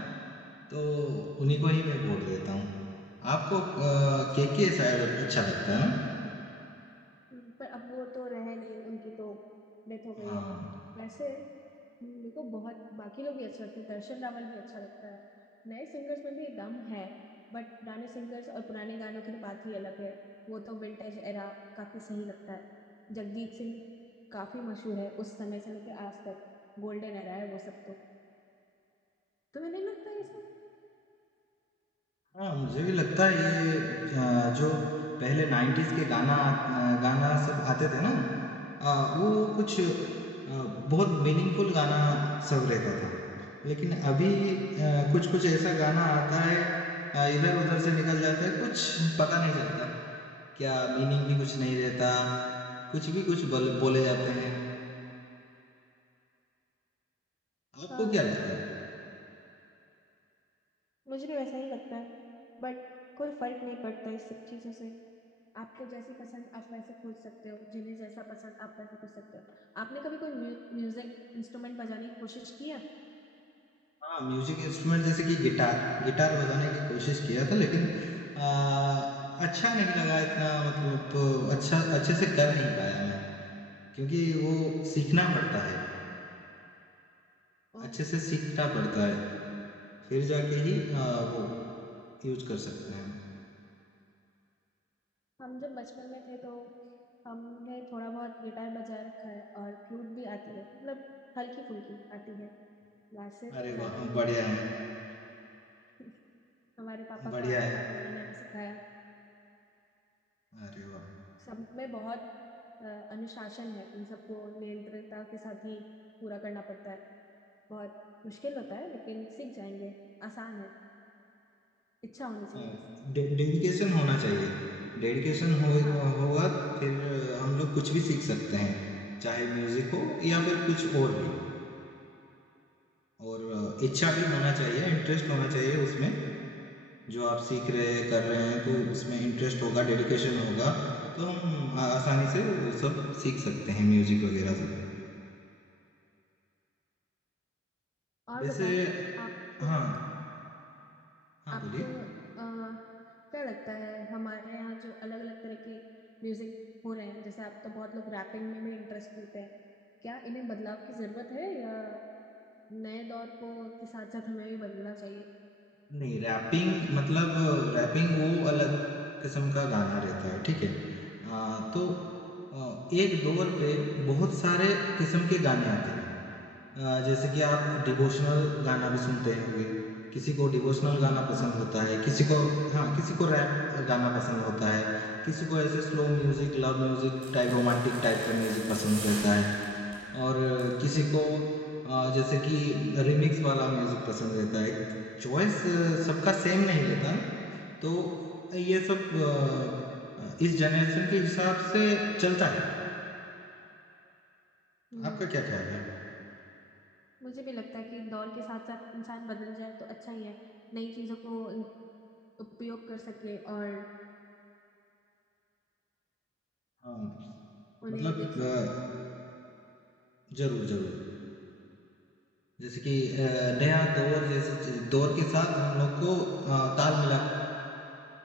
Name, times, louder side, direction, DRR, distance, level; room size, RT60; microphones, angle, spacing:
voice 1, 0.7-2.6 3.2-5.9 10.2-10.7 32.3-38.2 38.8-40.0 40.5-43.1 43.6-46.7 47.1-49.9 50.6-52.3 52.9-54.5 57.7-58.6 74.0-79.1 79.4-83.2 84.0-85.8 87.8-89.2 90.1-91.5 92.2-93.2 103.5-104.6 107.2-107.8 110.5-111.0 122.5-124.5 125.0-126.5 126.8-128.8 129.2-131.3 133.2-136.1 137.1-144.7 148.3-148.9 149.6-150.0 151.5-151.9 165.9-168.7 169.2-172.0 172.5-176.1 176.8-179.7 180.1-189.7 190.1-191.4 191.8-194.7 195.2-197.2 197.8-198.1 198.5-199.7 200.2-202.6 205.0-205.8 216.8-217.1 217.9-218.7 220.3-221.0 222.6-227.2, left 1 dB, 35° left, 1 dB, 2.0 m, -28 dB
voice 2, 1.5-1.8 4.4-4.5 7.3-9.4 9.9-10.5 10.9-11.5 12.0-15.2 15.6-17.1 17.5-20.2 20.5-22.7 23.1-23.8 24.3-26.4 26.8-28.0 29.5-30.5 40.0-40.3 57.9-58.2 61.1-62.1 62.6-62.8 63.2-64.9 65.5-69.0 69.3-71.1 71.3-72.8 87.7-88.0 95.4-96.7 97.2-101.0 101.3-102.5 103.1-104.3 106.0-106.1 106.8-108.8 111.4-112.2 112.8-115.8 116.2-117.0 117.7-117.9 118.2-119.9 120.2-120.7 122.0-122.8 125.8-126.0 148.3-148.8 149.2-149.3 149.6-149.9 151.5-152.1 152.4-152.8 153.3-155.8 156.2-156.5 156.8-159.5 160.0-162.0 162.7-165.3 181.0-181.6 204.9-205.3 207.2-210.3 210.7-211.7 212.4-213.9 217.8-218.7, left 1 dB, 20° left, 3 dB, 1.2 m, -41 dB
sound 1, 186.1-186.4 187.1-190.1 190.5-190.8 191.1-191.2, right 2 dB, 30° right, 5.6 m, -41 dB
25.0 x 22.5 x 5.8 m, 2.8 s
head